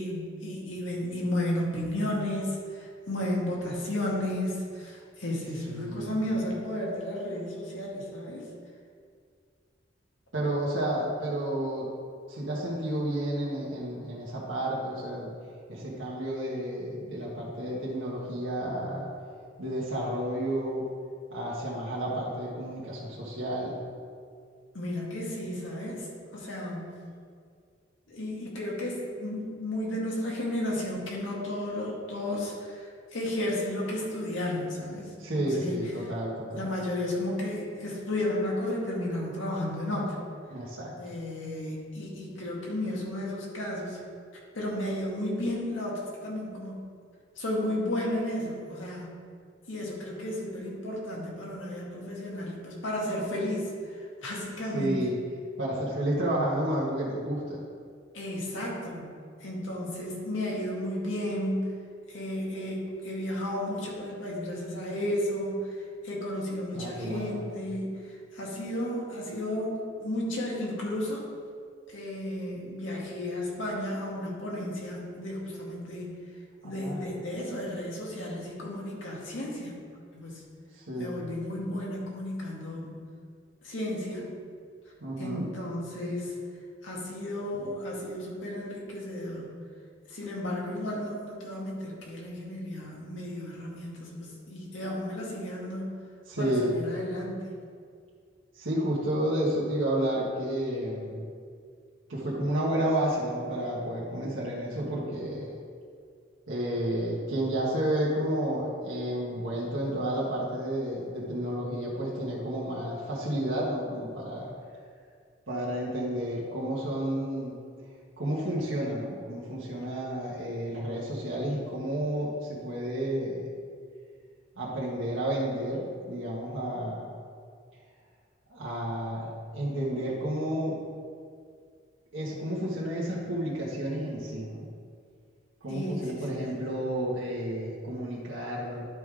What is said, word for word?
y, y ven- y mueven opiniones, mueven votaciones. Es, es una cosa miedosa el poder de las redes sociales, ¿sabes? Pero, o sea, pero si te has sentido bien en, en- en esa parte, o sea, ese cambio de, de la parte de tecnología, de desarrollo, hacia más a la parte de comunicación social. Mira que sí, ¿sabes? O sea, y, y creo que es m- muy de nuestra generación que no todo lo- todos ejercen lo que estudiaron, ¿sabes? Sí, Sí, sí, total, la total. mayoría es como que estudiaron una cosa y terminaron trabajando en otra. Exacto. Eh, y, y creo que el mío es uno de esos casos, pero me ha ido muy bien. La otra es que también como soy muy bueno en eso, o sea, y eso creo que es súper importante para una vida profesional y pues para ser feliz, básicamente. Sí, para ser feliz trabajando con algo que te gusta. Exacto. Entonces me ha ido muy bien. eh, eh, he viajado mucho por el país gracias a eso. He conocido mucha Ah, qué bueno. gente. Ha sido, ha sido muy chévere. Incluso eh, viajé a España a una ponencia de justamente de, de, Oh, de eso, de redes sociales y comunicar ciencia, porque pues me sí. volví muy buena comunicando ciencia. Ujú. Entonces, ha sido, ha sido súper enriquecedor. Sin embargo, igual no, no te voy a mentir que la ingeniería me dio herramientas, pues, y aún me la sigue dando para Sí, salir adelante. sí, justo de eso te iba a hablar, que, mm, que fue como una buena base, ¿no? Para poder comenzar en eso, porque eh, quien ya se ve como envuelto en toda la parte de, de tecnología, pues tiene como más facilidad, ¿no? Como para, para entender cómo son, cómo funciona, ¿no? Cómo funciona eh, las redes sociales y cómo se puede aprender a vender, digamos, a, a entender cómo eso, cómo funcionan esas publicaciones en sí, ¿no? Cómo Sí, funciona, sí, por sí, sí, sí. ejemplo, eh, comunicar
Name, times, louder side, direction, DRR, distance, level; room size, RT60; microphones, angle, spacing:
voice 1, 0.0-8.5 24.7-26.1 26.3-27.0 28.1-32.8 33.1-35.9 36.5-40.2 41.0-44.0 44.5-46.8 47.4-49.1 49.7-53.7 54.2-55.1 58.1-59.1 59.4-61.7 62.1-65.6 66.0-68.0 68.3-71.3 71.9-76.2 76.6-79.8 80.1-80.4 81.0-83.0 83.6-84.3 85.2-86.3 86.8-89.6 90.1-95.9 96.4-97.5 135.7-136.5, left 1 dB, 75° left, -3 dB, 1.9 m, -33 dB
voice 2, 5.7-6.1 10.3-11.9 12.3-15.3 15.7-19.1 19.6-20.8 21.3-23.8 35.2-36.7 40.5-41.0 54.6-55.1 55.6-57.6 66.7-67.4 76.6-77.1 80.7-81.2 85.0-85.5 87.5-87.7 96.2-96.7 98.5-101.2 102.1-105.5 106.5-114.5 115.5-117.6 118.2-123.5 124.6-127.1 128.5-130.8 132.1-134.7 135.6-138.9, right 1 dB, 75° right, -6 dB, 1.4 m, -31 dB
11.0 x 3.8 x 4.8 m, 2.1 s
head